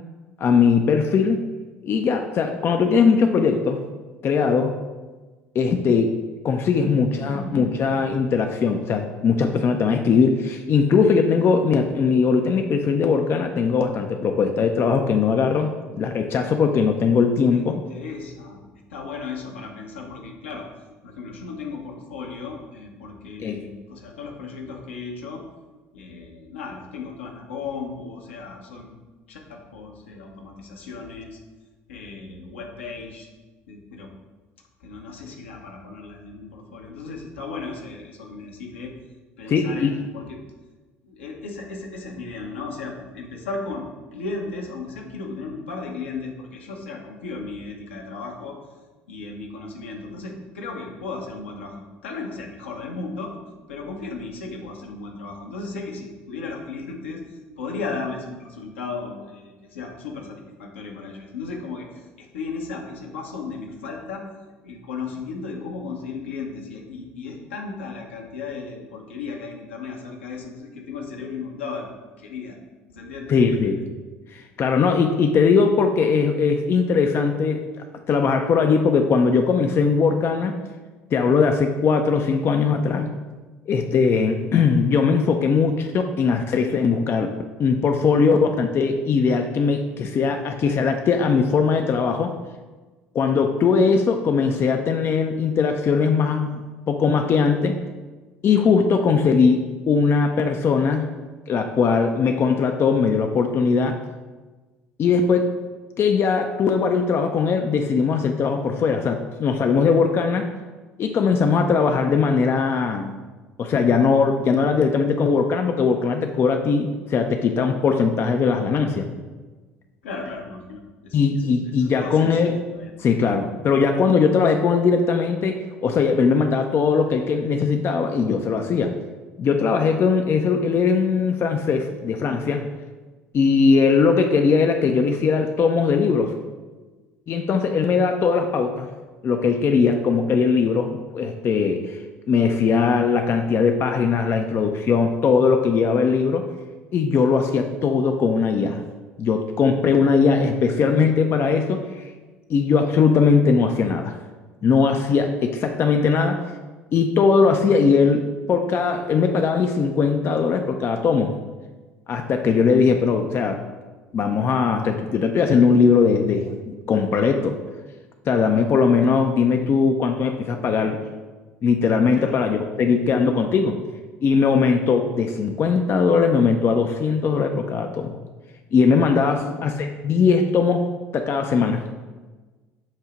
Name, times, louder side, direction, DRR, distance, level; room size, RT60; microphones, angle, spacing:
voice 1, 0.4-1.4 1.8-3.8 4.2-4.7 5.5-6.2 6.4-17.8 23.4-23.6 39.5-39.9 73.3-73.9 74.3-77.6 78.1-80.5 81.1-83.1 83.7-87.3 87.6-92.3 93.1-96.5 96.9-97.8 98.4-101.1 101.5-104.0 105.0-105.6 106.0-110.5 111.0-113.2 113.6-119.1 121.1-122.6 123.0-128.9 129.4-132.6 133.3-136.3 137.3-138.9 139.2-142.0 142.3-146.4 146.9-148.8 149.2-152.1 152.5-154.2 154.6-156.4 156.9-158.2 158.5-161.3 162.1-163.6 164.1-167.6 168.3-171.0 171.6-173.8 174.2-178.2 178.7-179.7 180.0-180.9 181.1-181.8, left 5 dB, 40° left, 5 dB, 0.5 m, -20 dB
voice 2, 6.8-7.9 17.3-20.7 21.0-25.4 25.9-29.0 29.3-31.4 31.9-33.3 33.7-34.1 34.8-38.9 39.4-40.4 41.0-48.6 49.1-53.4 53.7-64.2 64.6-71.9 72.2-72.6 72.9-73.4 120.0-122.4 122.7-122.9 172.1-172.4 179.3-179.6, left 4 dB, 75° left, 1 dB, 0.9 m, -35 dB
7.2 x 2.8 x 5.0 m, 1.3 s
figure-of-eight pair, 60°, 7 cm